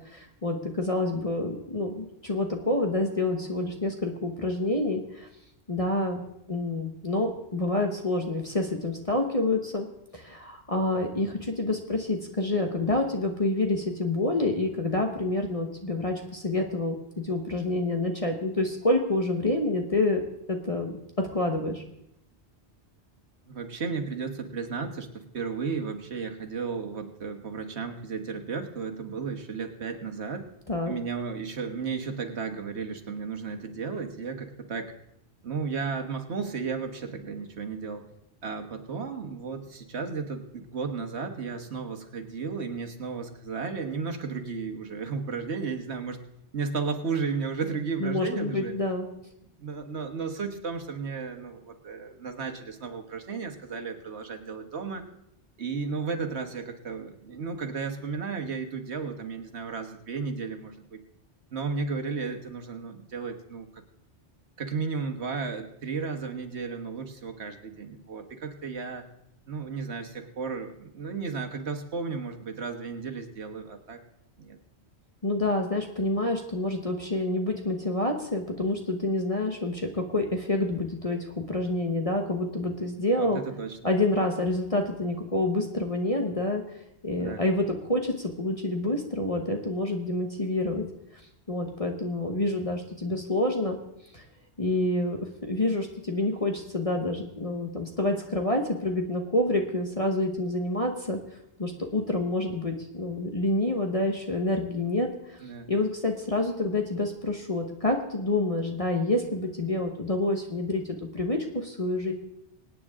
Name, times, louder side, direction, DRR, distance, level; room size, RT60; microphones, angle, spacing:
voice 1, 0.1-5.3 5.7-6.2 6.5-9.9 10.1-17.0 17.2-20.2 20.5-21.8 30.7-30.9 48.0-49.1 75.2-83.4 83.8-86.6 87.0-90.8 91.5-93.8 94.1-94.2 94.6-95.2 95.5-101.2 101.6-105.4 105.7-112.1, left 2 dB, 30° left, 3 dB, 1.3 m, -28 dB
voice 2, 23.5-30.5 30.9-34.9 35.4-38.1 38.4-46.2 46.5-48.7 49.6-55.0 55.6-61.0 61.5-63.8 64.6-69.0 69.5-74.0 74.4-74.6 83.1-84.0 87.2-87.5 105.4-105.7, right 5 dB, 70° right, 4 dB, 1.7 m, -34 dB
24.5 x 9.3 x 3.7 m, 0.80 s
omnidirectional pair, 1.2 m